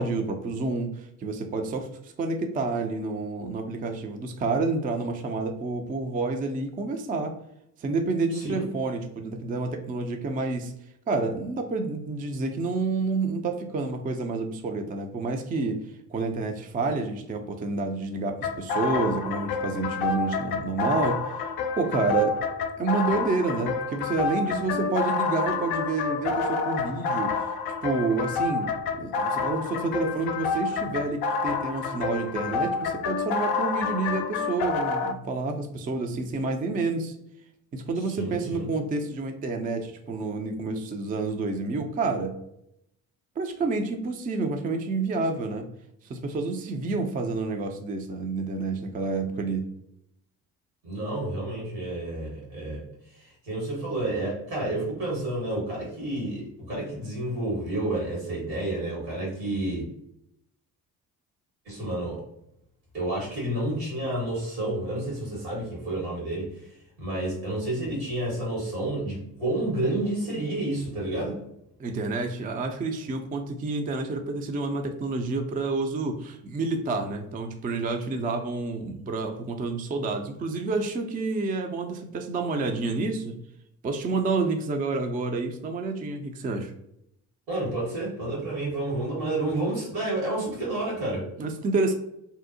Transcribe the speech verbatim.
o próprio Zoom, que você pode só se conectar ali no, no aplicativo dos caras, entrar numa chamada por, por voz ali e conversar, sem depender de um Sim. telefone, tipo, de uma tecnologia que é mais. Cara, não dá pra dizer que não, não tá ficando uma coisa mais obsoleta, né? Por mais que quando a internet falha, a gente tem a oportunidade de ligar para as pessoas, como a gente fazia antigamente, no- normal. Pô, cara, é uma doideira, né? Porque você, além disso, você pode ligar, pode ver, ver a pessoa por vídeo. Tipo, assim, você tá no seu, seu telefone onde você estiver ali, que tem, tem um sinal de internet, você pode só ligar por vídeo ali, ver a pessoa, falar com as pessoas assim, sem mais nem menos. Isso quando você Sim, pensa no sim. contexto de uma internet, tipo, no, no começo dos anos dois mil, cara, praticamente impossível, praticamente inviável, né? As pessoas não se viam fazendo um negócio desse na, na internet naquela época ali. Não, realmente é, é. Quem você falou, é. Cara, eu fico pensando, né? O cara que, o cara que desenvolveu essa ideia, né? O cara que. Isso, mano. Eu acho que ele não tinha noção. Eu não sei se você sabe quem foi o nome dele, mas eu não sei se ele tinha essa noção de quão grande seria isso, tá ligado? A internet, a- acho que eles tinham o ponto que a internet era para ter sido uma uma tecnologia para uso militar, né? Então, tipo, eles já utilizavam para por conta dos soldados. Inclusive, eu acho que é bom até até você dar uma olhadinha nisso. Posso te mandar os links agora, agora aí pra você dar uma olhadinha. O que que você acha? Mano, pode ser, manda pra mim, vamos, vamos, dar uma olhada, vamos, vamos estudar. É é um assunto que é da hora, cara. Mas se te interessa-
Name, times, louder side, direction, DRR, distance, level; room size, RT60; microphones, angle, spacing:
voice 1, 0.0-7.3 7.8-10.7 11.1-15.8 16.1-21.3 21.8-22.4 22.8-27.5 27.8-37.2 37.7-42.3 43.4-45.7 46.0-49.6 71.8-83.4 83.8-86.7 91.4-91.9, right 3 dB, 20° right, 5 dB, 0.4 m, -29 dB
voice 2, 8.3-8.6 38.1-38.7 50.8-59.9 61.6-62.2 62.9-66.7 67.0-71.4 87.5-91.3, right 1 dB, 90° right, -4 dB, 1.5 m, -30 dB
sound 1, 18.4-35.1, left 5 dB, 60° left, 0.5 m, -28 dB
2.6 x 2.0 x 2.6 m, 0.78 s
hypercardioid pair, 50°, 41 cm